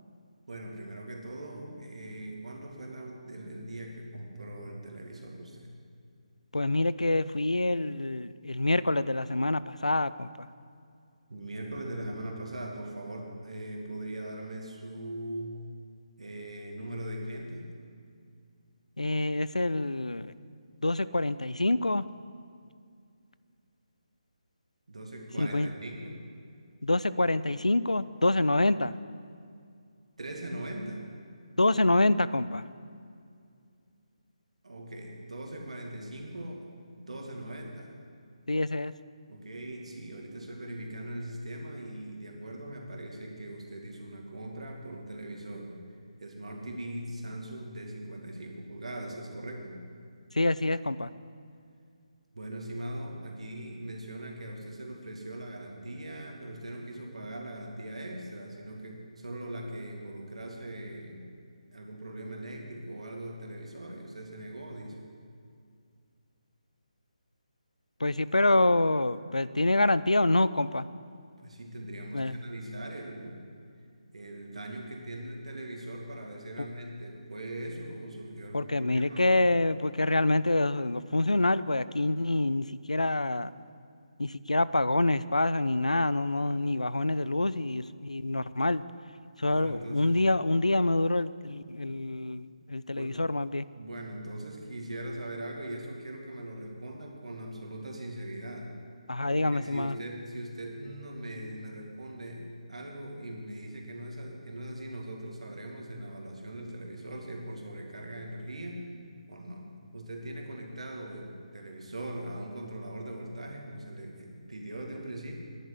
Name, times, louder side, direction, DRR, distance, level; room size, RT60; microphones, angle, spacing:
voice 1, 0.5-5.7 11.3-15.6 16.2-17.7 24.9-26.2 30.2-31.0 34.6-36.7 37.0-37.9 39.3-45.8 46.2-49.8 52.3-61.3 61.7-65.1 71.4-73.5 74.1-79.5 89.5-90.2 92.9-93.2 93.7-98.7 99.3-108.9 109.3-115.3, right 1 dB, 70° right, 1 dB, 2.3 m, -40 dB
voice 2, 6.5-10.5 19.0-20.3 20.8-22.0 25.4-25.7 26.8-28.9 31.6-32.6 38.5-38.9 50.3-51.1 68.0-70.9 72.1-72.4 78.5-83.5 84.2-88.8 89.4-93.7 99.1-100.0, left 2 dB, 90° left, 16 dB, 0.4 m, -26 dB
10.5 x 7.8 x 8.2 m, 2.3 s
figure-of-eight pair, 150°, 4 cm